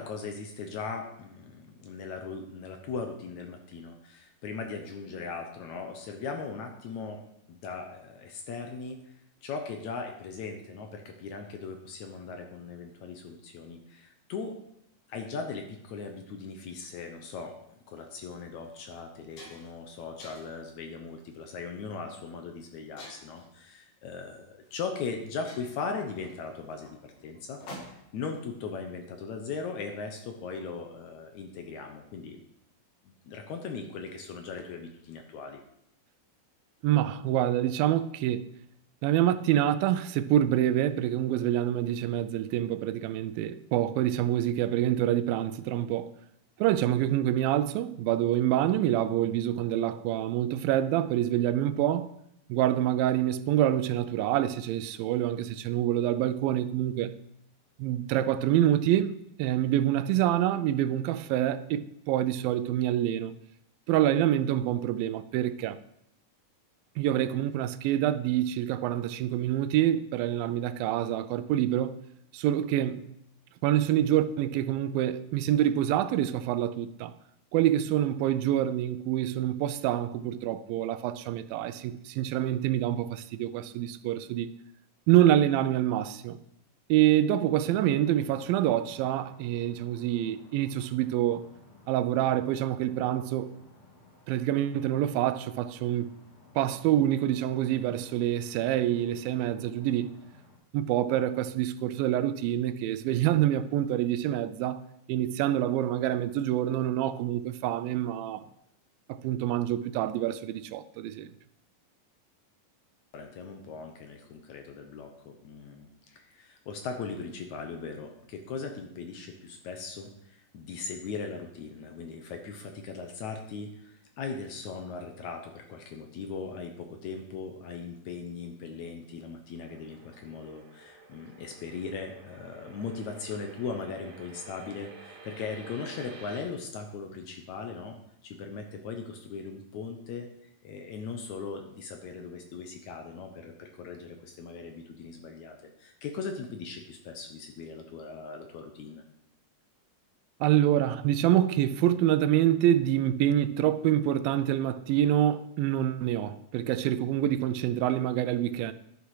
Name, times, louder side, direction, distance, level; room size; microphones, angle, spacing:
voice 1, 0.0-7.2 7.5-9.0 9.4-14.5 15.1-17.5 17.9-27.6 27.9-32.4 33.1-35.6 113.1-138.0 138.2-140.3 140.6-149.0, left 5 dB, 70° left, 1.9 m, -39 dB
sound 1, 17.9-18.1 18.7-18.8 19.1-19.8 20.2-20.7 21.3-21.6 23.0-23.5 24.6-24.7 25.1-25.2 25.5-28.2, left 1 dB, 90° left, 3.7 m, -48 dB
voice 2, 36.8-38.4 39.0-46.1 46.6-52.2 52.5-57.1 57.8-63.3 63.9-65.8 67.0-72.0 72.3-73.1 73.6-77.1 77.5-84.5 85.1-86.4 86.9-91.4 91.9-93.5 94.3-96.1 96.6-100.1 100.7-104.8 105.1-108.4 109.1-111.3 150.4-158.7, right 12 dB, 90° right, 2.4 m, -26 dB
sound 2, 87.8-100.6, left 2 dB, 15° left, 2.8 m, -57 dB
sound 3, 129.6-136.4, right 4 dB, 55° right, 3.1 m, -51 dB
11.5 x 6.8 x 4.7 m
omnidirectional pair, 4.1 m